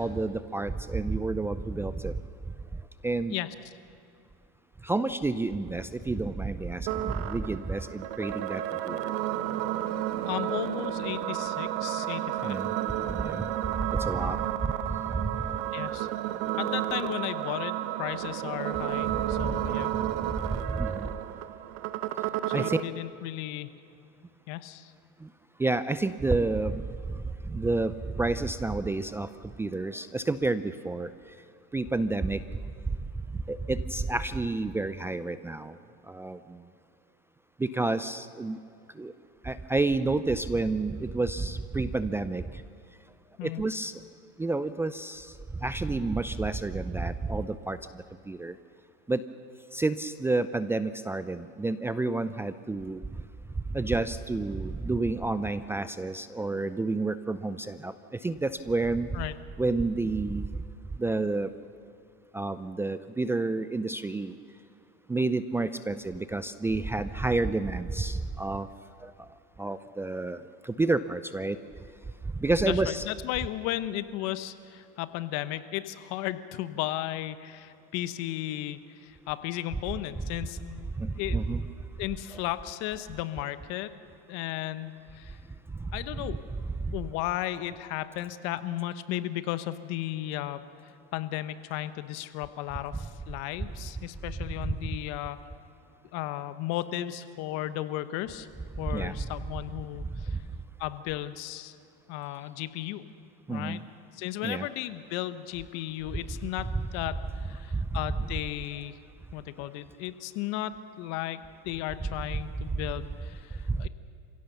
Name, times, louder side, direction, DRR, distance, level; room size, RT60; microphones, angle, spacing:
voice 1, 0.0-2.1 3.0-3.3 4.8-8.6 8.9-9.1 12.4-12.7 13.1-13.5 14.1-14.4 20.8-21.1 22.5-22.8 25.6-26.7 27.5-27.9 28.2-29.3 29.6-31.1 31.7-32.4 33.5-35.7 36.1-36.4 37.6-38.6 39.0-39.1 39.5-42.4 43.4-43.9 44.4-45.3 45.6-47.8 48.3-48.5 49.1-49.2 49.7-53.0 53.7-57.9 58.2-59.1 59.6-60.4 61.0-61.5 62.3-64.3 65.1-68.7 69.0-69.1 69.6-70.4 70.8-71.6 72.4-73.0 81.0-81.6 98.9-99.1 103.5-103.8 104.4-104.7, right 3 dB, 10° right, 13 dB, 0.5 m, -29 dB
sound 1, 6.9-22.9, right 12 dB, 60° right, 1.2 m, -32 dB
voice 2, 10.2-12.6 15.7-16.1 16.6-17.7 18.0-19.9 22.5-23.7 24.5-24.9 43.4-43.6 59.1-59.4 72.6-80.9 81.2-81.4 82.0-83.9 84.3-85.4 85.9-86.4 86.9-90.6 91.1-95.4 96.1-98.5 98.8-100.4 100.8-101.7 102.1-103.0 103.5-103.8 104.1-109.0 109.3-113.9, left 14 dB, 55° left, 13 dB, 1.2 m, -35 dB
28.5 x 16.5 x 6.9 m, 2.5 s
supercardioid pair, 115°, 30 cm